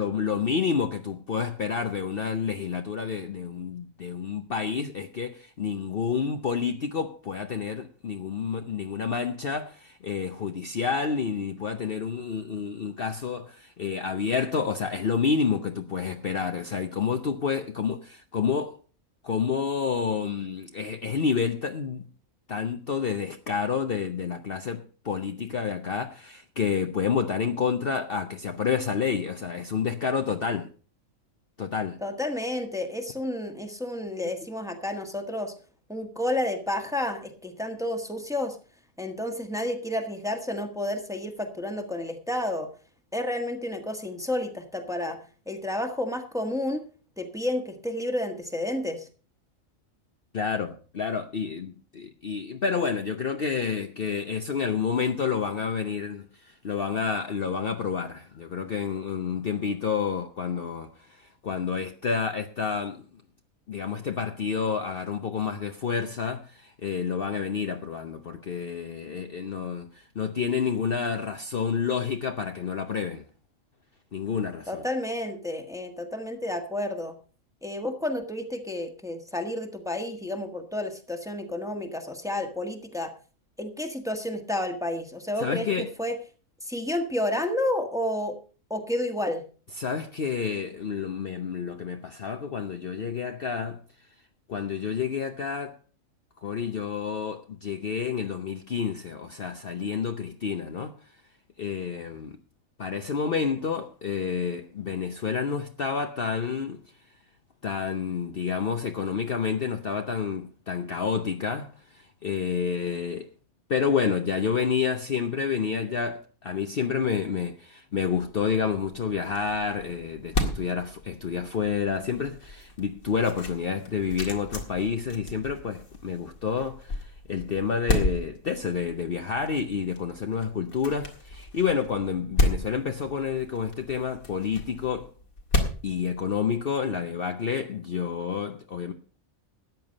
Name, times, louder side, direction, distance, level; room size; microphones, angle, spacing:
voice 1, 0.0-18.8 19.2-22.0 22.5-30.7 31.6-32.0 34.2-34.3 50.3-63.0 63.7-73.2 74.1-74.8 85.4-85.9 89.8-93.8 94.5-95.8 96.4-101.0 101.6-102.4 102.8-106.8 107.6-113.3 113.7-135.1 135.8-138.9, left 6 dB, 50° left, 0.9 m, -29 dB
voice 2, 32.0-35.5 35.9-38.6 39.0-42.7 43.1-45.2 45.5-46.8 47.2-49.1 74.7-77.2 77.6-83.1 83.6-86.2 86.6-88.3 88.7-89.4, left 1 dB, ahead, 1.4 m, -30 dB
sound 1, 118.1-136.8, left 2 dB, 80° left, 2.5 m, -33 dB
13.5 x 9.3 x 5.2 m
omnidirectional pair, 1.4 m